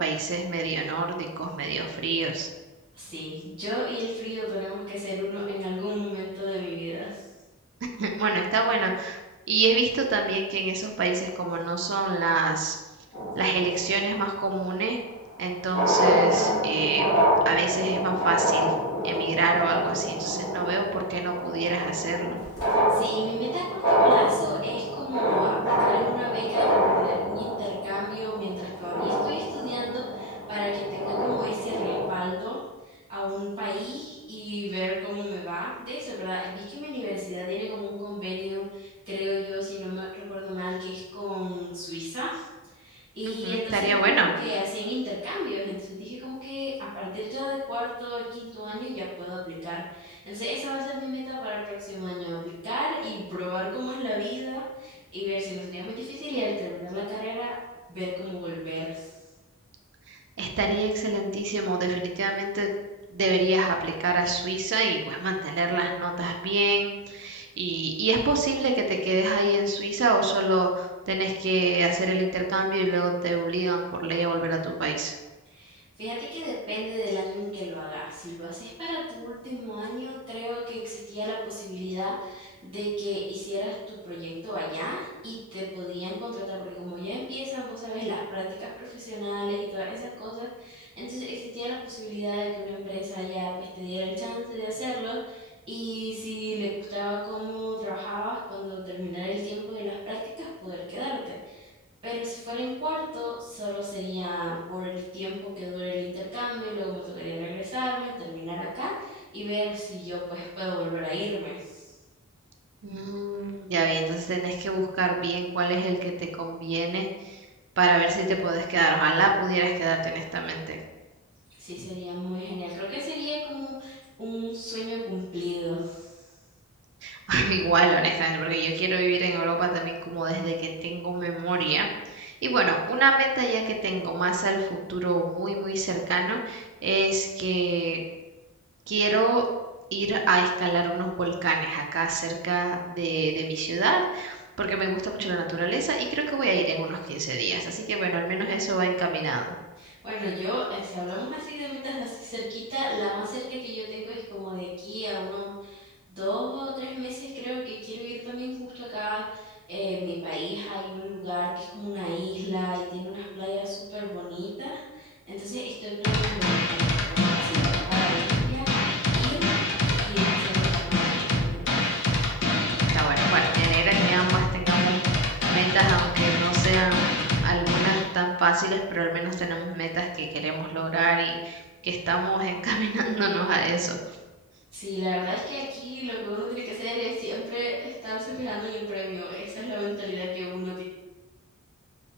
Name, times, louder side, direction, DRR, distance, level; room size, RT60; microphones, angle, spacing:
voice 1, 0.0-2.5 7.8-9.2 9.5-12.8 13.3-15.0 15.4-17.1 17.5-18.7 19.0-22.4 43.2-44.4 60.1-62.7 63.1-75.2 112.8-117.4 117.8-120.8 127.0-138.0 138.9-139.4 139.9-149.6 172.6-184.0, right 3 dB, 55° right, 4 dB, 0.4 m, -26 dB
voice 2, 2.9-7.2 22.7-42.5 42.8-57.5 57.9-59.1 75.5-101.7 102.0-111.9 121.6-126.2 149.8-169.5 169.8-172.0 184.7-190.8, equal, 25° right, -10 dB, 1.4 m, -33 dB
sound 1, 13.1-14.2 15.4-15.5 15.6-32.2, equal, 20° left, 1.4 m, -26 dB
sound 2, 166.0-178.0, left 2 dB, 55° left, 0.6 m, -25 dB
4.0 x 2.4 x 2.8 m, 1.1 s
head